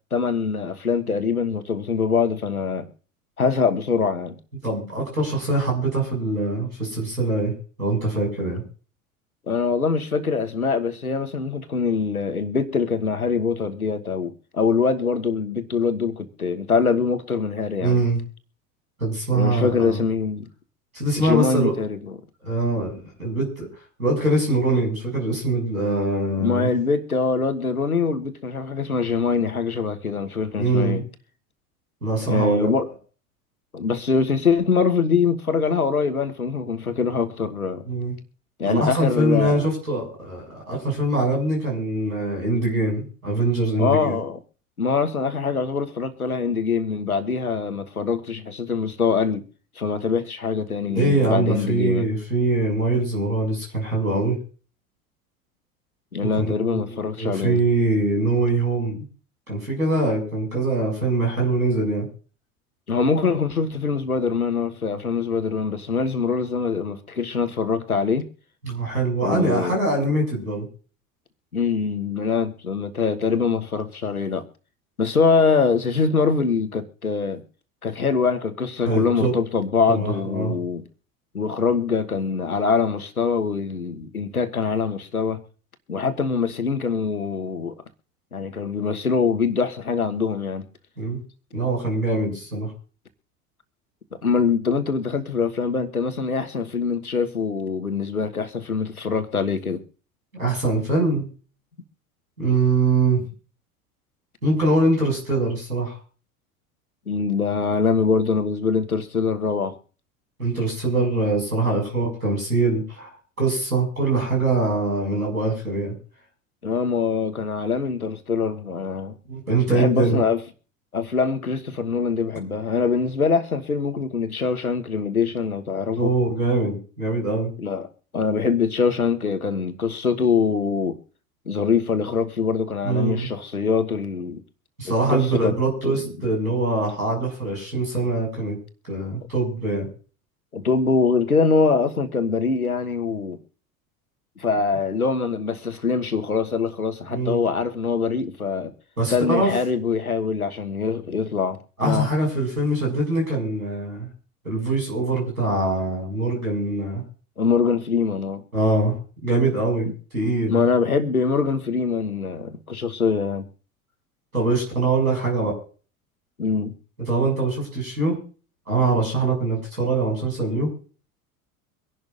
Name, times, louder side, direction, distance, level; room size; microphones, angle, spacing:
voice 1, 0.1-2.9 3.4-4.4 9.5-18.0 19.3-20.5 21.2-22.1 26.4-31.0 32.2-32.9 33.7-37.8 38.6-39.6 43.8-44.4 44.8-49.4 49.8-52.1 56.1-57.6 62.9-68.3 69.2-69.8 71.5-74.4 75.0-77.4 77.8-80.8 81.3-85.4 85.9-87.7 88.3-90.6 94.2-99.8 107.1-109.8 116.6-119.1 119.7-120.4 120.9-126.1 127.6-127.9 128.1-131.0 131.5-134.4 134.8-135.6 135.8-136.0 140.5-143.4 144.4-148.7 149.1-152.1 157.4-158.4 160.5-163.5 166.4-166.7, left 5 dB, 90° left, 1.3 m, -23 dB
voice 2, 4.6-7.5 7.8-8.6 17.8-18.2 19.0-20.0 20.9-21.7 22.4-23.7 24.0-26.7 30.5-31.0 32.0-32.7 37.8-38.1 38.6-44.1 50.9-54.4 56.2-56.9 57.2-59.0 59.5-62.1 68.6-70.7 78.8-79.3 79.9-80.5 91.0-91.2 91.5-92.7 100.3-101.3 102.4-103.2 104.4-106.0 110.4-113.1 113.4-115.9 119.3-120.2 126.0-127.5 132.8-133.3 134.8-138.6 138.9-139.9 147.1-147.4 149.0-149.5 151.8-154.1 154.4-157.0 158.5-159.0 159.2-160.7 164.3-165.6 167.0-168.2 168.7-170.7, right 2 dB, 90° right, 6.2 m, -23 dB
24.0 x 11.0 x 2.5 m
figure-of-eight pair, 75°, 42 cm